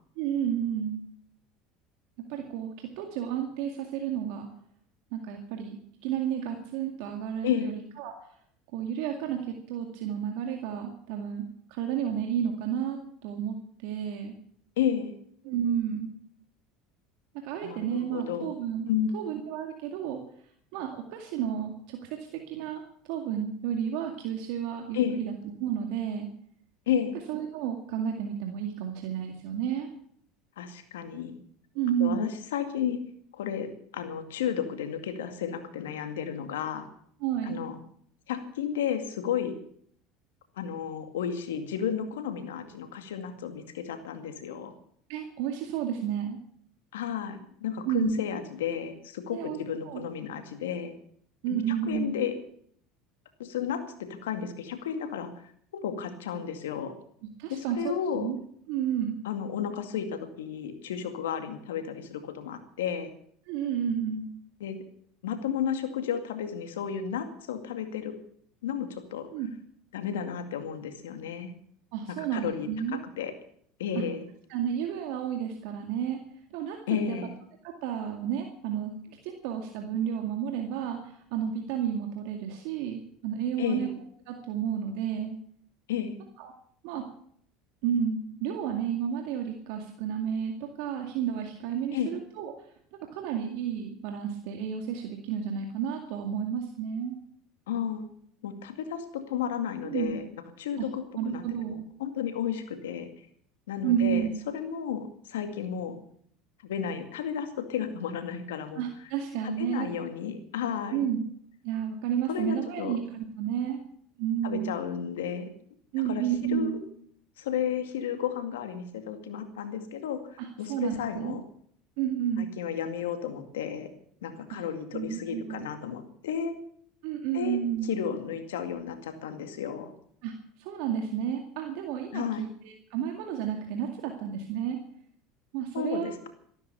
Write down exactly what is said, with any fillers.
うんうんうん。やっぱりこう血糖値を安定させるのが、なんかやっぱりいきなりね、ガツンと上がるよええ。りか、こう緩やかな血糖値の流れが多分体にはね、いいのかなと思って、ええ。うん。なんかあえてなるね、まあ、ほど。糖分うん。糖分ではあるけど、まあ、お菓子の直接的な糖分よりは吸収はゆっくりええ。だと思うので、ええ。なんかそういうのを考えてみてもいいかもしれないですよね。確かに。うんあとうん。私最近これ、あの、中毒で抜け出せなくて悩んでるのが、はい。あの、ひゃっ均ですごい、あの、美味しい自分の好みの味のカシューナッツを見つけちゃったんですよ。え、美味しそうですね。はい。なんかうん。燻製味で、すごえ、く自分の美味しそう。好みの味で、でもうんうん100うん。円で、普通ナッツって高いんですけど、ひゃくえんだからほぼ買っちゃうんですよ。で、そ確かにそうですよれを、ね。うんうん。あの、お腹空いた時、昼食代わりに食べたりすることもあって、うんうんうんうん。で、まともな食事を食べずにそういうナッツを食べてるのもちょっとうん。ダメだなって思うんですよね。あ、なんかそうなんカロリーですね。高くて。あ、ええ、確かにね、油分は多いですからね。でもナッツってやっぱええ、食べ方をね、あの、きちんとした分量を守れば、あの、ビタミンも取れるし、あの、栄養はね、豊ええ、富だと思うので、ええ、なんか、まあ、うん、量はね、今までよりか少なめとか、頻度は控えめにすええ、ると、なんかかなりいいバランスで栄養摂取できるんじゃないかなとは思いますね。ああ、もう食べ出すと止まらないのうん。で、なんか中あ、毒っぽなるくなってて、ほど。本当に美味しくて、なので、うん。それも最近もう食べない食べ出すと手が止まらないからもうあ、確か食べないにね。ようにはい。うん。いや、わかります。それ目のがちょっと前にあるとね。う食べちゃん。うんで、だからうんうんうん。昼それ昼ご飯代わりにしてた時もあったんですけど、もあ、そううそれなんですね。さえもうんうん。最近はやめようと思って、なんかカあ、ロリー取りすぎるなるほど。かなと思って、うんうんうんうで、ん。昼を抜いちゃうようになっちゃったんですよ。あ、そうなんですね。あ、でも今はい。聞いて、甘いものじゃなくてナッツだったんですね。まあ、それそうです。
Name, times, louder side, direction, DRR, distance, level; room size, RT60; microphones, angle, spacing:
voice 1, 0.2-1.0 2.3-4.5 5.1-5.8 6.0-8.1 8.7-13.6 13.8-14.3 15.4-16.1 17.4-20.2 20.7-22.8 23.1-25.3 25.6-26.3 27.3-29.9 31.7-32.3 37.2-37.6 45.1-46.4 47.9-48.1 49.3-49.6 49.8-50.0 51.4-52.2 57.4-58.4 58.7-59.2 63.5-64.3 69.3-69.5 71.9-73.0 74.0-74.1 74.5-76.2 76.5-76.8 77.1-77.2 77.6-83.9 84.3-85.4 86.4-86.5 86.8-87.0 87.8-92.5 93.1-97.1 99.8-100.2 100.8-100.9 101.1-101.8 103.8-104.4 108.8-109.9 110.9-111.3 111.6-113.8 114.2-114.7 115.9-116.8 120.4-121.3 122.0-122.5 124.5-124.6 124.9-125.7 127.0-127.9 130.2-134.8 135.5-136.1, right 9 dB, 70° right, 3 dB, 2.1 m, -31 dB
voice 2, 14.8-15.1 17.6-18.5 18.9-19.2 24.9-25.2 26.9-27.2 30.6-31.4 32.0-33.0 33.3-36.9 37.4-37.8 38.3-39.5 40.6-44.7 46.9-50.9 51.5-51.6 51.9-52.3 53.4-53.8 54.2-55.5 55.8-56.9 57.5-58.3 59.2-63.1 64.6-64.8 65.2-68.1 68.6-69.3 69.9-71.5 72.3-73.3 73.8-74.3 76.9-77.3 83.6-83.9 85.9-86.2 91.9-92.1 97.7-98.1 98.4-100.2 100.6-103.1 103.7-106.0 106.6-108.8 109.4-111.1 112.3-113.0 114.4-115.5 116.1-116.8 117.4-120.2 120.6-121.4 122.4-123.9 124.2-126.5 127.3-127.6 127.9-129.9 132.1-132.5 135.7-136.3, left 8 dB, 90° left, 7 dB, 2.2 m, -32 dB
14.5 x 12.5 x 6.9 m, 0.63 s
hypercardioid pair, 90°, 0 cm